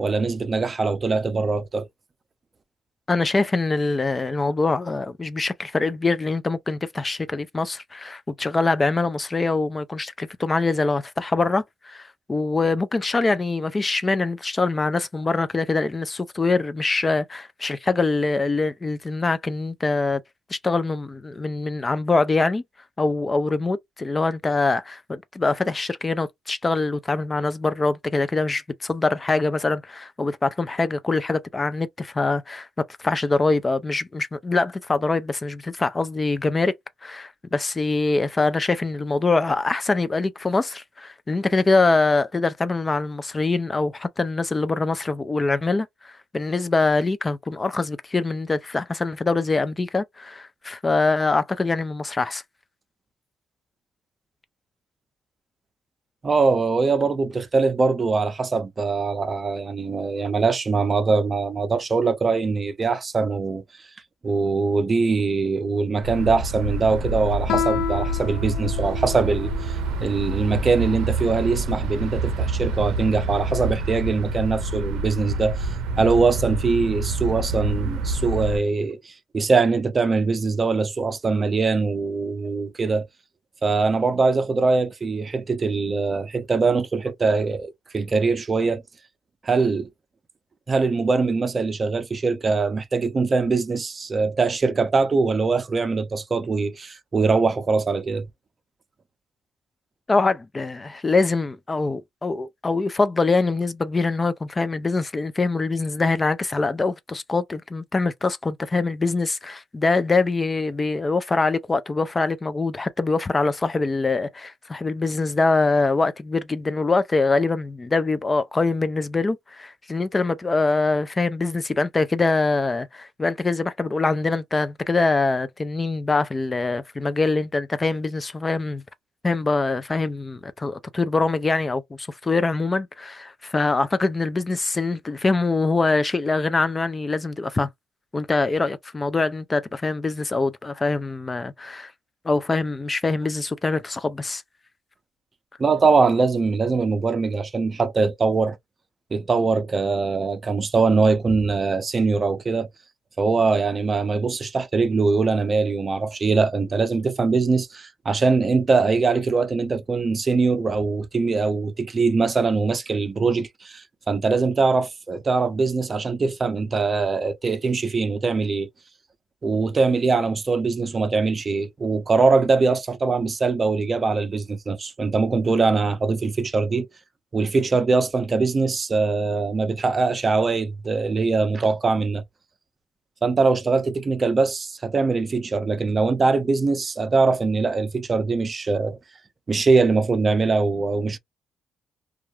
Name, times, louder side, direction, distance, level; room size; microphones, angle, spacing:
voice 1, 0.0-1.9 56.2-63.6 64.2-83.1 83.6-88.8 89.4-89.9 90.7-98.3 145.6-148.6 149.1-152.7 153.2-168.7 169.4-176.9 177.3-182.2 183.2-189.0 189.5-191.2, right 4 dB, 35° right, 0.5 m, -22 dB
voice 2, 3.1-20.2 20.5-22.6 23.0-36.8 37.0-52.4 100.1-128.8 129.2-137.7 138.1-141.9 142.2-144.4, left 3 dB, 25° left, 0.3 m, -24 dB
sound 1, 66.0-78.6, right 3 dB, 90° right, 0.5 m, -27 dB
Guitar, 67.5-69.9, left 8 dB, 80° left, 0.5 m, -29 dB
2.3 x 2.1 x 2.9 m
cardioid pair, 90°, 0 cm